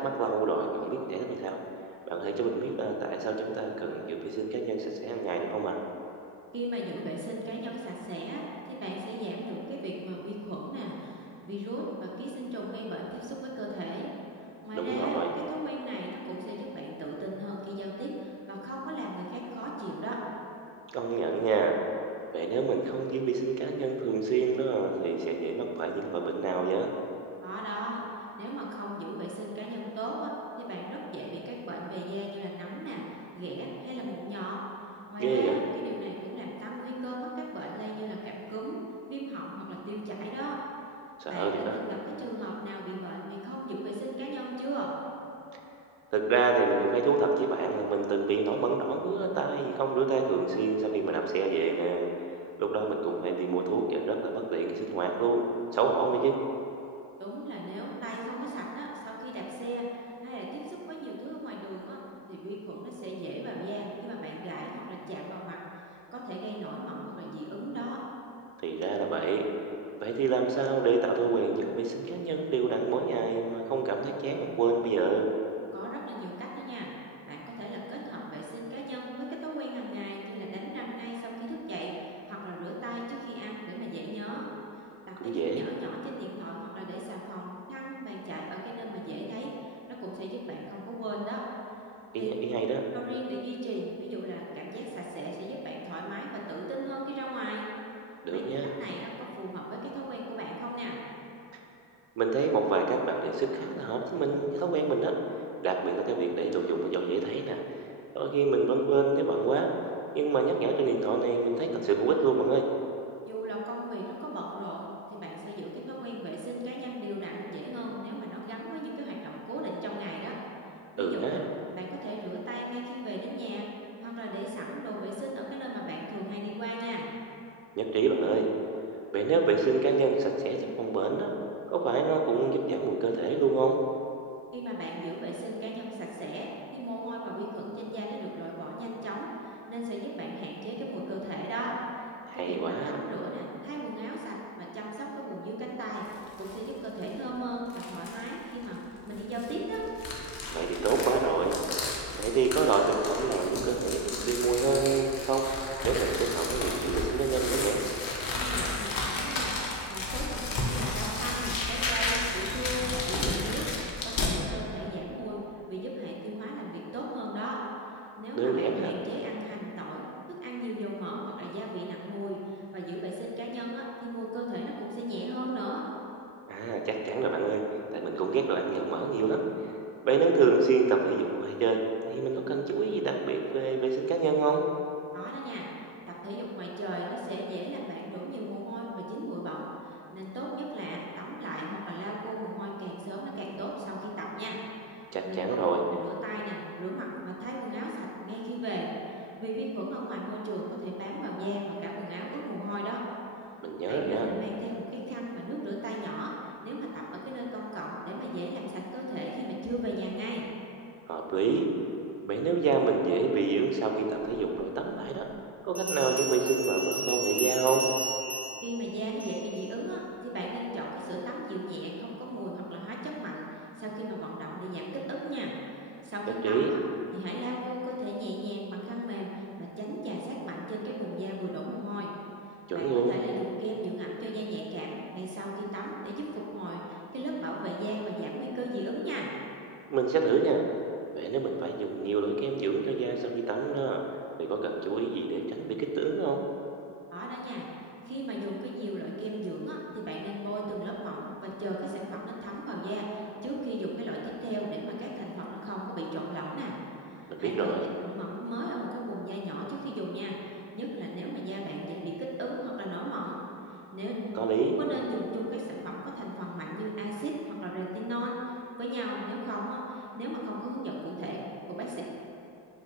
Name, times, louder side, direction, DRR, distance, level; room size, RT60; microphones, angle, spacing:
voice 1, 0.0-1.6 2.1-5.8 14.7-15.3 20.9-21.8 22.3-26.9 35.2-35.6 41.2-41.8 46.1-52.1 52.6-55.5 55.7-56.4 68.6-69.4 70.0-75.3 85.2-85.7 92.1-92.8 98.2-98.7 102.2-105.1 105.6-107.6 108.1-109.7 110.1-112.7 121.0-121.4 127.8-128.5 129.1-131.3 131.7-133.8 142.3-143.0 150.5-151.6 152.1-155.4 155.8-157.8 168.3-168.9 176.5-177.6 177.9-179.4 180.0-181.8 182.1-184.7 195.1-195.8 203.6-204.3 211.1-211.7 212.2-215.2 215.6-217.9 226.4-226.7 232.7-233.2 239.9-240.6 241.1-244.0 244.4-246.4 257.3-257.8 264.3-264.8, right 5 dB, 85° right, 4 dB, 0.6 m, -28 dB
voice 2, 6.5-14.1 14.6-20.2 27.4-34.6 35.1-38.8 39.1-40.6 41.3-44.9 57.2-62.0 62.3-65.6 65.9-68.0 75.7-76.9 77.2-84.5 85.0-91.4 92.2-92.3 92.9-97.7 98.3-98.4 98.8-101.0 113.3-120.3 120.9-121.4 121.7-123.7 124.0-127.1 134.5-141.8 142.3-149.8 158.3-159.5 159.9-165.4 165.7-167.6 168.2-170.0 170.4-175.8 185.1-185.9 186.2-195.6 195.9-203.0 203.9-210.4 218.6-226.8 227.1-232.1 232.7-239.3 247.1-247.7 248.1-256.7 257.1-263.4 263.7-264.3 264.6-271.4 271.7-272.0, right 1 dB, 25° right, -2 dB, 0.8 m, -36 dB
sound 1, 146.0-146.6 147.0-147.1 147.7-148.3 149.1-164.3, left 3 dB, 50° left, 0.8 m, -33 dB
Bell, 215.7-219.6, right 3 dB, 5° right, 1.0 m, -35 dB
4.7 x 2.3 x 4.5 m, 2.8 s
cardioid pair, 85°, 47 cm